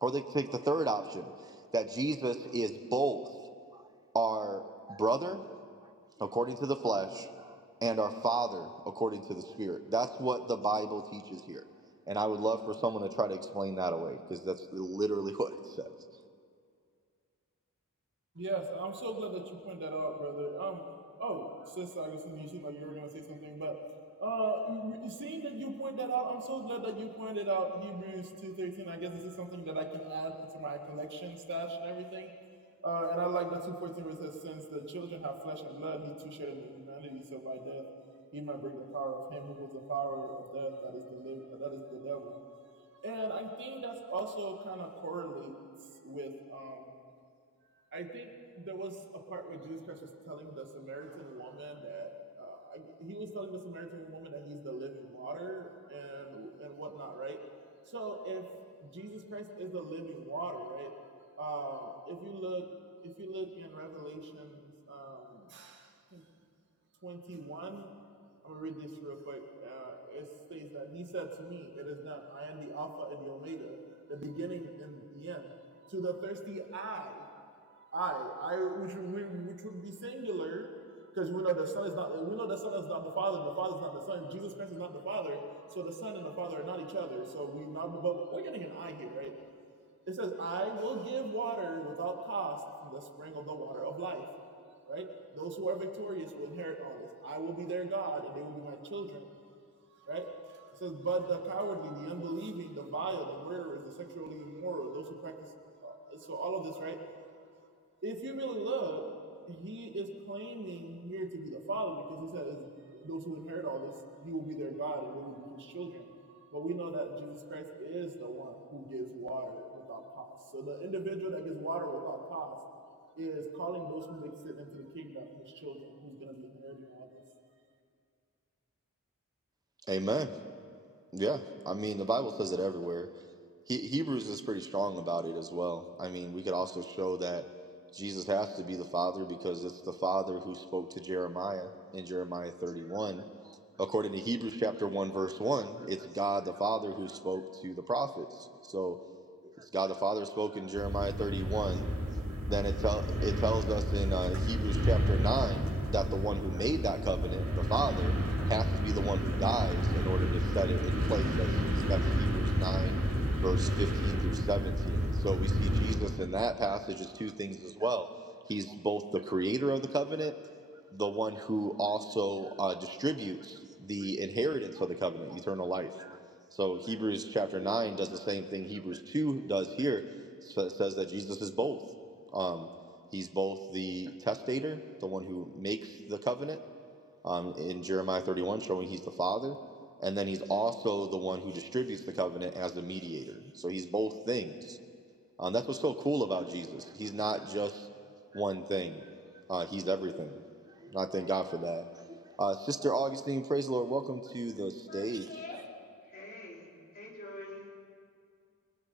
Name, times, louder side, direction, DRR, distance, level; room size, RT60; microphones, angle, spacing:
voice 1, 0.0-3.3 3.7-3.8 4.1-5.4 6.2-11.6 12.1-15.9 129.9-130.3 131.1-133.1 133.7-137.4 137.9-149.0 149.4-151.9 152.5-155.6 155.9-163.0 163.4-168.1 168.5-170.3 170.9-176.2 176.5-180.0 180.4-181.8 182.3-182.7 183.1-186.6 187.2-189.6 190.0-194.8 195.4-197.9 198.3-199.1 199.5-200.4 200.8-205.4, right 2 dB, 20° right, 10 dB, 0.9 m, -33 dB
voice 2, 18.4-20.8 21.2-23.8 24.2-32.4 32.8-37.9 38.3-42.4 43.0-45.5 46.0-47.0 47.9-48.3 48.6-57.4 57.9-58.4 58.8-61.0 61.4-62.6 63.0-66.2 67.0-67.8 68.4-73.8 74.1-75.5 75.8-77.3 77.7-80.7 81.0-89.3 90.1-94.3 94.8-95.1 95.3-99.3 100.0-105.5 105.8-107.0 108.0-109.0 109.5-122.6 123.2-127.2, right 2 dB, 55° right, 4 dB, 2.1 m, -38 dB
sound 1, 150.7-166.0, equal, 75° right, 7.6 m, -31 dB
voice 3, 204.9-205.6 206.1-206.7 206.9-207.6, left 2 dB, 40° left, -2 dB, 4.2 m, -45 dB
29.0 x 20.0 x 5.7 m, 2.3 s
head